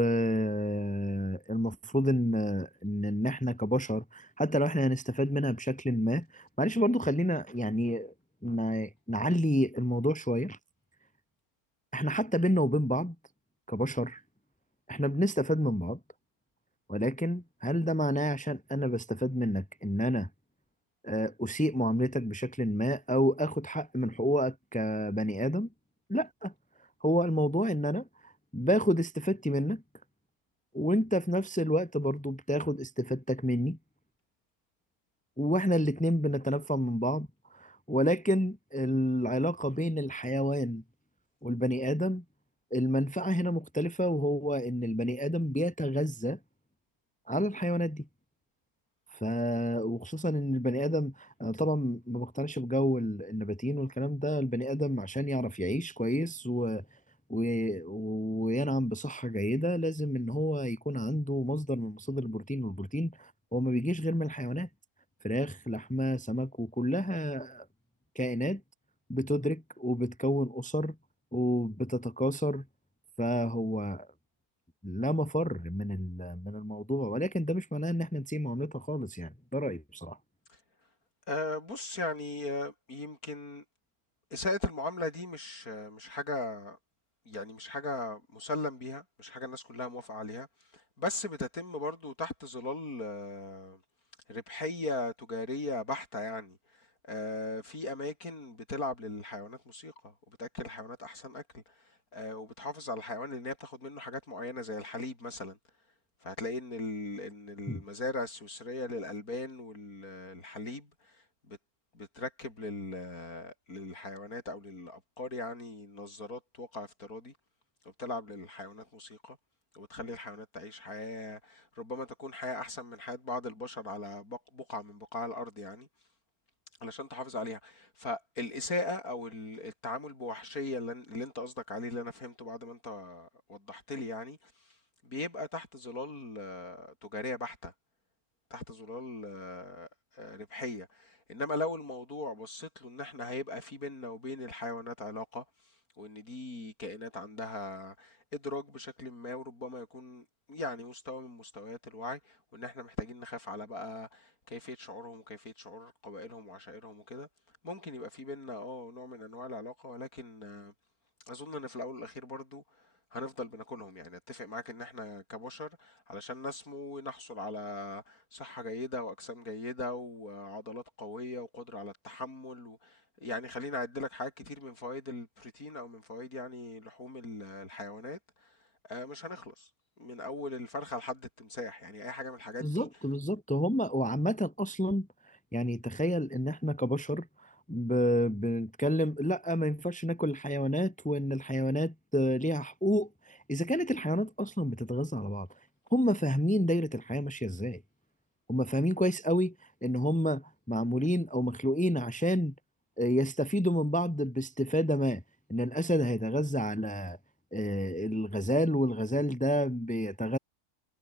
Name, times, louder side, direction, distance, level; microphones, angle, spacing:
voice 1, 0.0-8.1 8.4-10.6 11.9-13.2 13.7-14.2 14.9-16.0 16.9-20.3 21.0-25.7 26.1-26.5 27.0-29.8 30.7-33.8 35.4-40.8 41.4-42.2 42.7-46.4 47.3-48.1 49.1-56.8 57.3-64.7 65.2-67.7 68.2-68.6 69.1-71.0 71.3-72.6 73.2-74.1 74.8-80.2 107.7-107.8 182.6-185.1 185.5-195.5 195.9-197.8 198.5-199.5 199.8-202.5 203.0-205.2 205.5-207.2 207.5-210.4, equal, 5° left, 1.7 m, -29 dB
voice 2, 81.3-83.6 84.3-86.8 87.3-90.5 90.7-93.8 94.3-100.1 100.4-101.7 102.1-105.6 106.2-111.2 111.5-111.6 111.9-117.3 117.8-119.4 119.7-125.9 126.8-134.5 135.0-137.7 138.5-139.9 140.1-145.4 146.0-157.3 157.6-160.7 161.3-162.6 163.1-178.5 178.8-179.7 180.0-182.9, left 2 dB, 75° left, 6.3 m, -39 dB
omnidirectional pair, 1.6 m